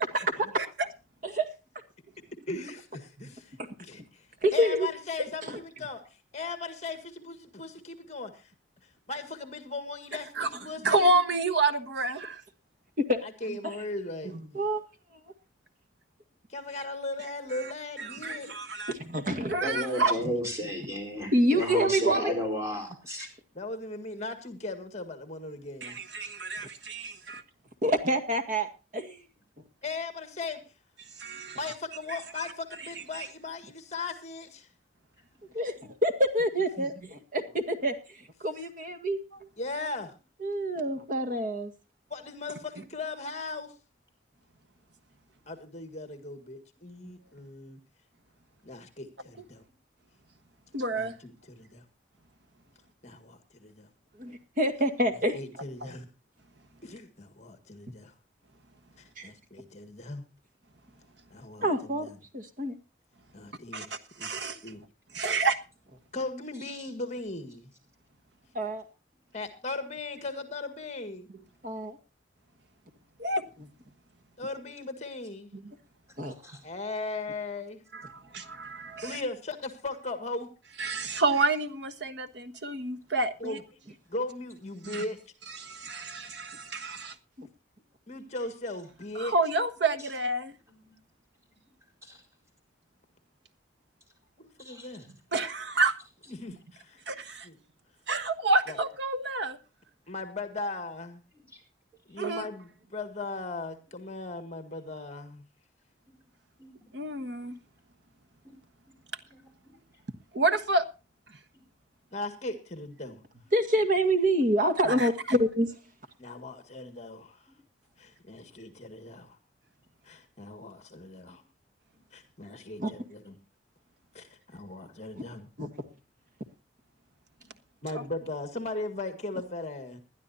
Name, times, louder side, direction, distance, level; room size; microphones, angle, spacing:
voice 1, 0.1-0.5 1.2-1.5 4.4-4.9 5.5-5.6 13.0-13.2 13.5-13.8 14.3-14.8 18.9-19.6 20.2-20.3 21.3-22.3 27.8-29.2 35.5-37.9 38.4-39.2 40.4-41.7 54.2-55.4 59.2-59.3 61.6-62.7 68.5-68.8 71.6-72.0 76.2-76.3 87.4-87.5 113.5-115.7 122.8-122.9 125.6-125.7, right 1 dB, 45° right, 2.0 m, -27 dB
voice 2, 2.5-3.5 3.8-4.3 4.5-6.0 6.3-8.5 9.1-11.2 13.2-14.3 16.5-18.5 20.6-20.7 21.5-21.7 22.0-22.3 23.5-26.0 29.8-30.6 31.6-34.7 36.8-36.9 39.6-40.1 42.1-43.7 45.5-47.8 48.6-49.6 50.9-51.8 53.0-53.9 55.3-56.1 56.8-58.1 59.0-60.2 61.3-62.2 63.3-63.9 64.2-64.3 64.6-64.8 66.1-67.7 69.3-71.3 74.4-75.5 76.6-77.8 79.0-80.5 81.1-81.2 83.4-83.8 84.1-85.2 88.1-89.3 94.4-95.1 96.3-97.0 97.3-97.6 98.7-98.8 100.1-101.2 102.1-105.4 112.1-113.2 114.8-115.0 116.2-117.4 118.0-119.4 120.0-121.4 122.1-123.3 124.1-125.5 127.8-130.0, left 3 dB, 35° left, 1.8 m, -38 dB
voice 3, 10.8-12.4 18.0-18.9 19.5-20.1 25.8-27.4 31.2-31.6 32.1-32.2 33.1-33.3 50.7-51.1 55.8-55.9 63.7-63.9 64.2-64.6 65.1-65.6 73.2-73.4 75.5-75.7 77.9-79.2 80.8-83.6 84.8-85.0 85.6-87.1 89.2-90.5 95.3-96.0 97.1-97.5 98.1-99.6 102.2-102.4 106.9-107.5 110.3-110.8 115.0-115.1, right 2 dB, 65° right, 1.3 m, -29 dB
voice 4, 19.6-23.3 66.6-66.8 76.4-76.6 92.0-92.2 94.6-94.9 106.6-106.7 108.4-108.5, equal, 15° right, 4.7 m, -33 dB
20.5 x 12.0 x 2.8 m
head